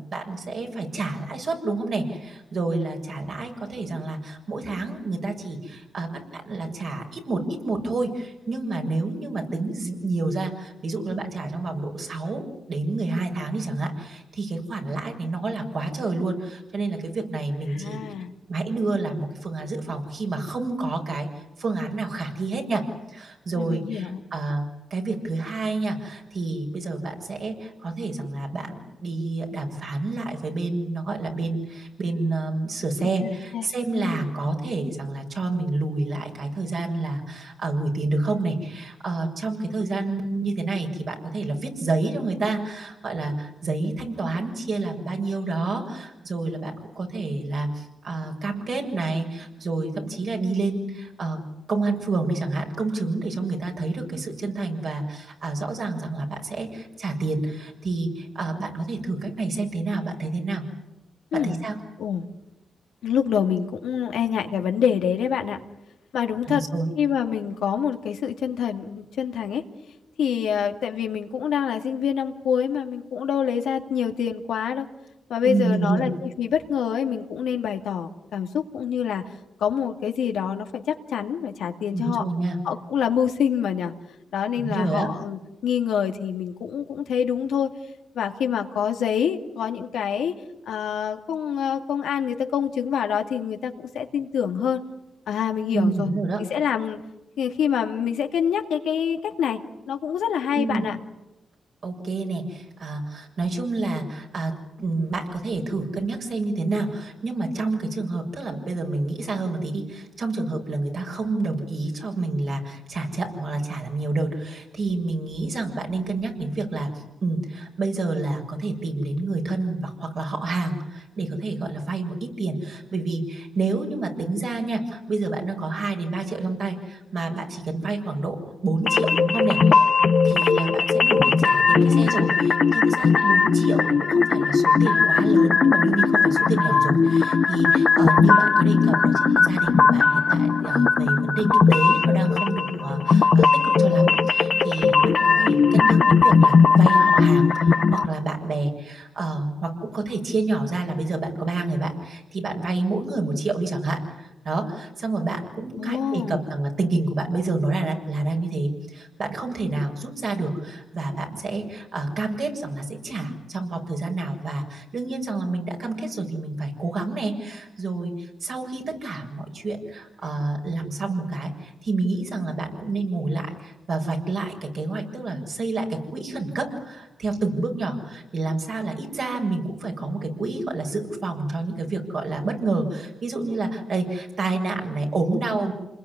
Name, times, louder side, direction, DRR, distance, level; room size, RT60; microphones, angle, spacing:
voice 1, 0.0-12.4 12.7-18.0 18.5-21.3 21.6-22.8 23.1-51.4 51.7-60.7 61.3-61.8 66.5-66.9 75.4-76.1 81.9-82.6 84.6-85.1 95.7-96.4 100.5-100.9 101.8-104.5 104.8-116.9 117.2-128.4 128.6-129.8 130.2-185.7, right 3 dB, 60° right, 2 dB, 6.9 m, -28 dB
voice 2, 17.7-18.3 23.6-24.2 33.2-34.3 61.3-61.6 62.0-62.3 63.0-65.6 66.1-66.6 67.0-69.6 70.2-74.9 75.3-79.3 79.6-82.2 82.6-83.9 84.3-87.7 88.1-90.4 90.7-94.8 95.3-96.1 96.4-97.0 97.4-99.6 99.9-101.0 131.6-132.4 155.8-156.4, left 8 dB, 85° left, 5 dB, 2.1 m, -26 dB
sound 1, 128.8-148.1, left 5 dB, 55° left, 0.9 m, -18 dB
28.5 x 21.0 x 9.8 m, 0.97 s
cardioid pair, 70°, 0 cm